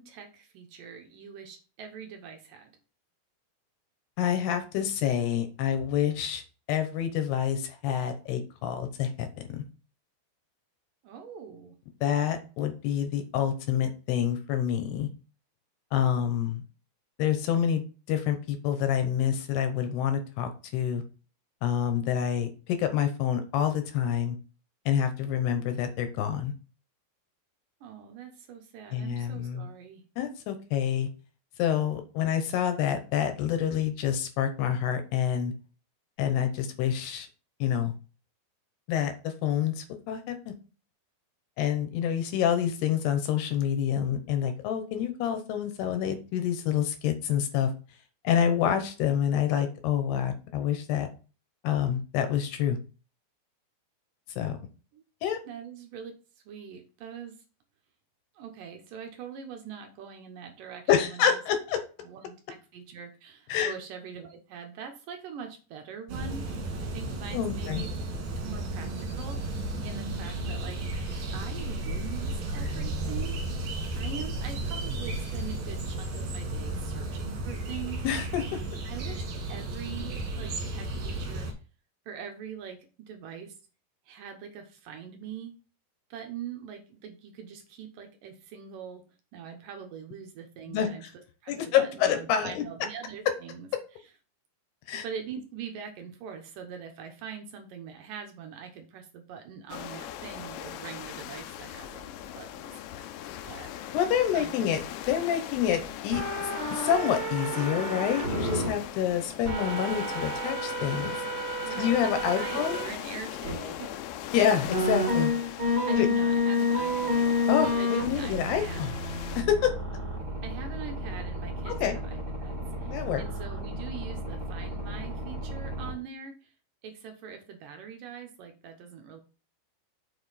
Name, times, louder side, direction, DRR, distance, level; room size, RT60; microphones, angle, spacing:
voice 1, 0.0-2.7 11.0-11.7 27.8-30.0 54.9-55.0 55.5-56.1 56.5-57.3 58.3-61.4 62.0-67.9 68.4-70.8 71.3-73.4 74.0-78.0 78.8-81.5 82.1-83.5 84.1-85.5 86.1-89.0 89.3-91.0 91.4-93.7 94.0-94.1 94.9-103.1 103.4-104.8 111.6-113.9 115.9-117.4 117.7-119.0 120.4-126.5 126.8-129.2, right 7 dB, 80° right, 4 dB, 1.9 m, -43 dB
voice 2, 4.2-6.4 6.7-9.6 12.0-15.1 15.9-16.6 17.2-17.8 18.1-21.0 21.6-24.4 24.9-26.5 28.9-29.7 30.2-31.1 31.6-35.5 36.2-37.3 37.6-37.9 38.9-40.5 41.6-47.7 48.2-51.1 51.6-52.8 54.4-54.6 55.2-55.4 60.9-61.8 63.5-63.7 67.3-67.8 78.0-78.6 90.7-91.1 91.5-92.6 94.9-95.0 103.9-104.8 105.1-111.2 111.8-112.8 114.3-115.3 116.0-116.1 117.5-118.9 119.4-119.7 121.7-122.0 122.9-123.2, left 9 dB, 75° left, 8 dB, 2.7 m, -27 dB
in the forest, 66.1-81.5, right 2 dB, 55° right, 2.4 m, -33 dB
sound 1, 99.7-119.4, left 11 dB, 90° left, 3.0 m, -40 dB
sound 2, 106.1-108.7 109.4-112.9 113.4-113.5 114.7-125.9, left 2 dB, 30° right, 1.1 m, -30 dB
6.8 x 5.4 x 4.1 m, 0.35 s
omnidirectional pair, 5.3 m